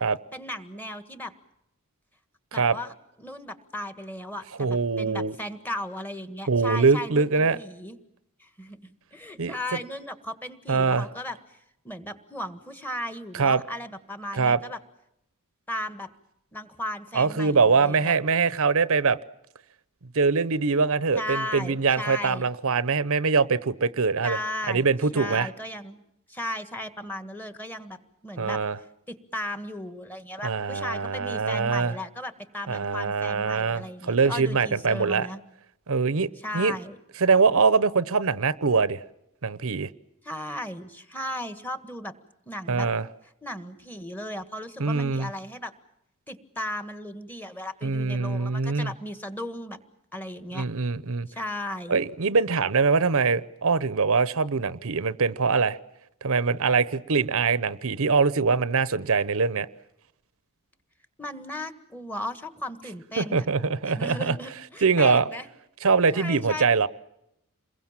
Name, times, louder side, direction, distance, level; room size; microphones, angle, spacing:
voice 1, 0.3-1.3 2.5-2.9 3.2-8.0 8.4-11.6 11.8-14.8 15.7-16.1 16.5-18.2 21.2-22.5 24.2-26.0 26.3-28.6 29.1-35.4 36.4-37.0 40.2-42.1 42.5-42.9 43.4-45.7 46.3-49.8 50.1-50.7 51.3-52.0 61.2-63.5 63.9-65.5 66.1-66.7, left 1 dB, 10° left, 1.7 m, -36 dB
voice 2, 4.6-5.4 6.5-7.6 9.4-9.6 10.7-11.1 13.3-13.6 14.4-14.6 17.1-19.2 20.1-24.4 24.7-25.5 28.4-28.8 30.4-32.0 32.7-35.3 35.9-36.3 36.5-36.7 37.2-39.0 39.4-39.9 42.7-43.0 44.8-45.3 47.8-48.9 50.5-51.3 51.9-55.8 56.2-59.7 63.2-64.4 64.8-65.3 65.8-66.9, right 4 dB, 65° right, 0.9 m, -23 dB
28.0 x 22.0 x 7.4 m
head